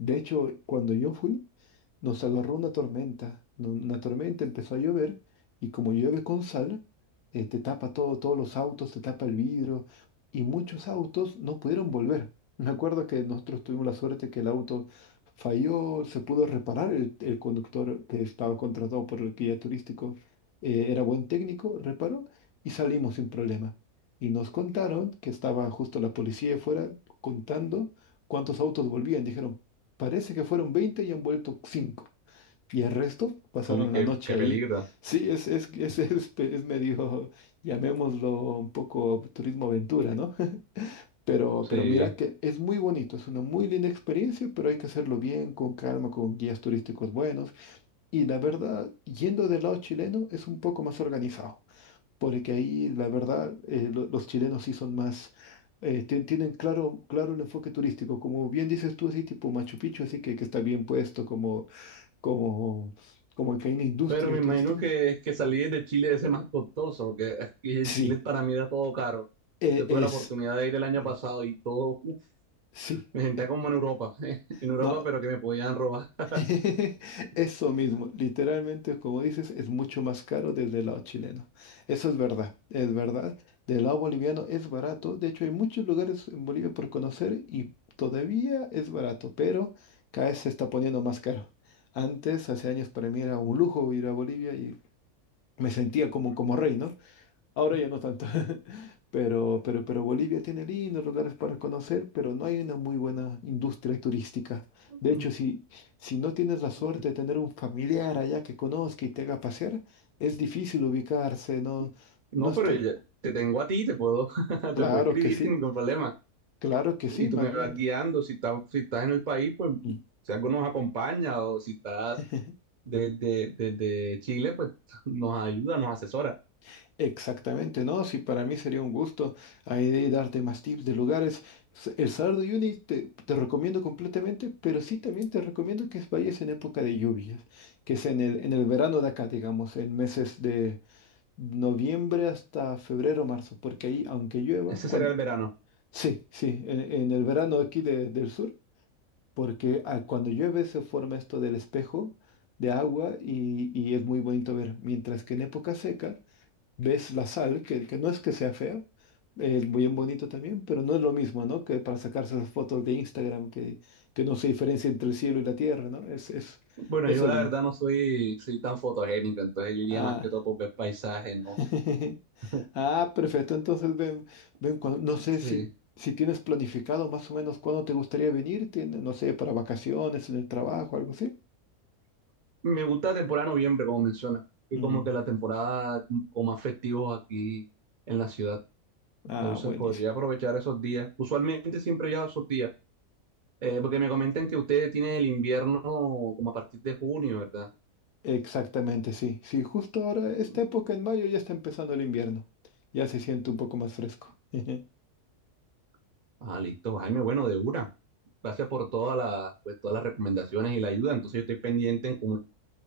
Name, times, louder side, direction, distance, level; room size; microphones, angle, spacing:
voice 1, 0.0-1.4 2.0-5.2 5.6-6.8 7.3-10.0 10.3-12.3 12.6-15.1 15.4-20.1 20.6-22.2 22.6-23.7 24.2-27.0 27.2-27.9 28.3-29.5 30.0-31.9 32.3-32.4 32.7-34.6 35.0-47.8 48.1-51.9 52.2-62.9 63.4-64.8 67.8-68.1 69.6-70.3 71.0-71.1 72.7-73.0 73.4-73.5 74.8-75.0 76.3-83.4 83.7-87.7 88.0-89.7 90.1-91.4 91.9-94.8 95.6-97.1 97.6-104.6 105.0-109.8 110.2-111.9 112.4-112.8 114.8-115.5 116.6-117.8 119.8-120.0 122.2-122.4 126.7-140.8 141.4-145.1 145.9-148.5 149.4-152.1 152.6-156.2 156.8-158.8 159.4-163.7 164.2-166.5 167.1-167.5 169.9-170.3 171.6-175.6 176.0-181.3 184.7-185.0 189.3-190.0 198.2-202.4 202.9-204.8, left 7 dB, 75° left, 1.1 m, -30 dB
voice 2, 33.7-34.8 41.7-42.1 64.1-69.2 69.8-72.1 73.1-76.4 104.9-105.3 112.3-112.9 113.2-116.1 117.1-119.9 120.3-122.2 122.9-126.3 144.7-145.5 166.9-171.6 172.5-172.6 175.4-175.7 182.6-184.4 184.7-187.6 188.1-188.6 189.4-192.7 193.6-197.7 200.5-200.6 206.4-207.9 208.4-212.4, right 5 dB, 55° right, 0.4 m, -29 dB
3.2 x 2.6 x 3.2 m
omnidirectional pair, 1.6 m